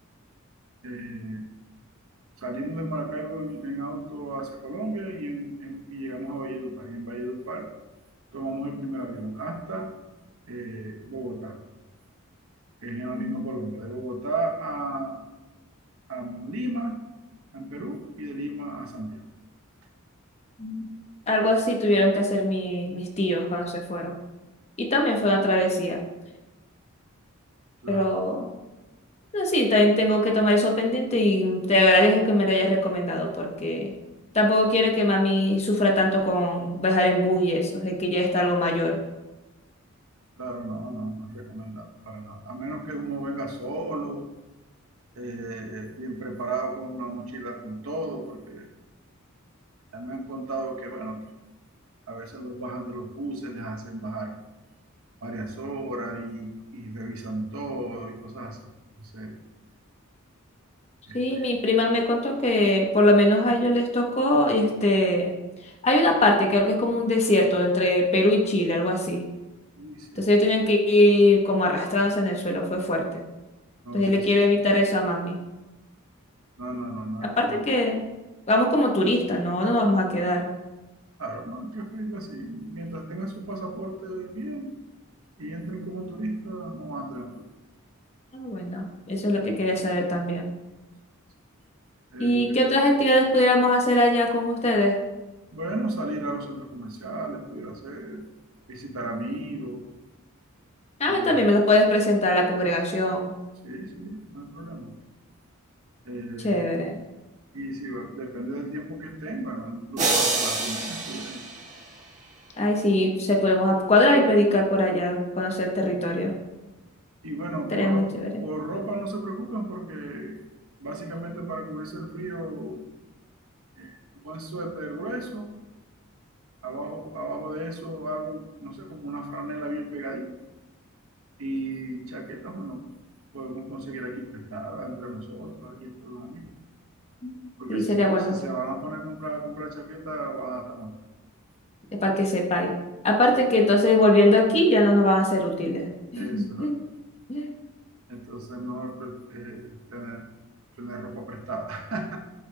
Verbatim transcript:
Eh, Saliendo de Maracaibo en auto hacia Colombia y, en, y llegamos a Valledupar. En Valledupar tomamos el primer avión hasta eh, Bogotá, en la misma Colombia. De Bogotá a, a Lima, en Perú, y de Lima a Santiago. Algo así tuvieron que hacer mi, mis tíos cuando se fueron. Y también fue una travesía. Pero no, sí, también tengo que tomar eso pendiente y te agradezco que me lo hayas recomendado porque tampoco quiero que mami sufra tanto con bajar el bus y eso, de que ya está lo mayor. Claro, no, no, no es recomendable para nada. A menos que uno venga solo, eh, bien preparado con una mochila con todo, porque ya me han contado que, bueno, a veces los bajan de los buses, les hacen bajar varias horas y, y revisan todo y cosas así. Entonces, Sí, este, mi prima me contó que por lo menos a ellos les tocó, este, hay una parte que creo que es como un desierto entre Perú y Chile, algo así. sí, sí, Entonces ellos tenían que ir como arrastrándose en el suelo, fue fuerte. no, Entonces yo sí, le quiero sí. evitar eso a mami. No, no, no, no es Aparte recomendable. que vamos como turistas, no nos vamos a quedar. Claro, no, es preferible así. Mientras tenga su pasaporte bien y entre como turista, no anda. Ah, bueno, eso es lo que quería saber también. ¿Y qué Eh, otras actividades pudiéramos hacer allá con ustedes? bueno, salir a los centros comerciales, pudiera ser, visitar amigos. Ah, también me lo puedes presentar a la congregación. Sí, sí, no hay problema. Eh, Chévere. y si bueno, depende del tiempo que estén, bueno, incluso hasta la comida. Ay, sí, se podemos cuadrar y predicar por allá, conocer el territorio. Y bueno, Estaría muy por, chévere. por ropa no se preocupen porque básicamente para cubrirse el frío, un buen suéter grueso, abajo, abajo de eso algo, no sé, como una franela bien pegadita. Y chaquetas, bueno, podemos conseguir aquí prestadas entre nosotros, aquí entre los amigos. Porque Sí, sería si, si se bueno. van a poner a comprar, a comprar chaqueta, van a estar. Es para que sepáis. Aparte que entonces volviendo aquí ya no nos van a ser útiles. Eso. Entonces, mejor pues, eh, tener, tener ropa prestada.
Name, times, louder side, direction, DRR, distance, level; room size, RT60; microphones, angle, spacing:
voice 1, 0.8-1.4 2.4-7.7 8.3-9.9 10.5-11.6 12.8-15.2 16.1-17.0 17.5-19.2 27.8-28.0 40.4-44.2 45.1-48.7 49.9-51.2 52.1-54.3 55.2-58.7 59.0-59.4 61.1-61.5 69.8-70.2 73.8-74.2 76.6-77.6 81.2-84.7 85.4-87.4 92.1-92.6 95.5-98.2 98.7-99.8 101.1-101.6 103.6-104.9 106.0-106.7 107.5-111.4 117.2-118.1 118.4-120.4 120.8-122.9 123.8-125.5 126.6-130.3 131.4-132.8 133.3-136.5 137.6-140.9 146.1-146.8 148.1-150.2 150.8-152.2, right 1 dB, 75° right, 3 dB, 0.9 m, -34 dB
voice 2, 13.1-13.5 20.6-20.9 21.3-24.1 24.8-26.0 27.9-28.5 29.3-33.9 34.3-39.0 61.1-65.3 65.8-69.2 70.2-73.2 73.9-75.4 77.4-78.0 78.5-80.5 88.3-90.5 92.2-95.0 101.0-103.3 106.4-107.0 112.6-116.4 117.7-118.3 137.2-137.3 137.7-138.4 142.0-142.7 143.0-146.7 147.3-147.5, left 1 dB, 30° left, 1 dB, 0.9 m, -22 dB
sound 1, 110.0-112.3, right 3 dB, 35° right, 1.4 m, -27 dB
10.5 x 4.9 x 2.2 m, 1.1 s
head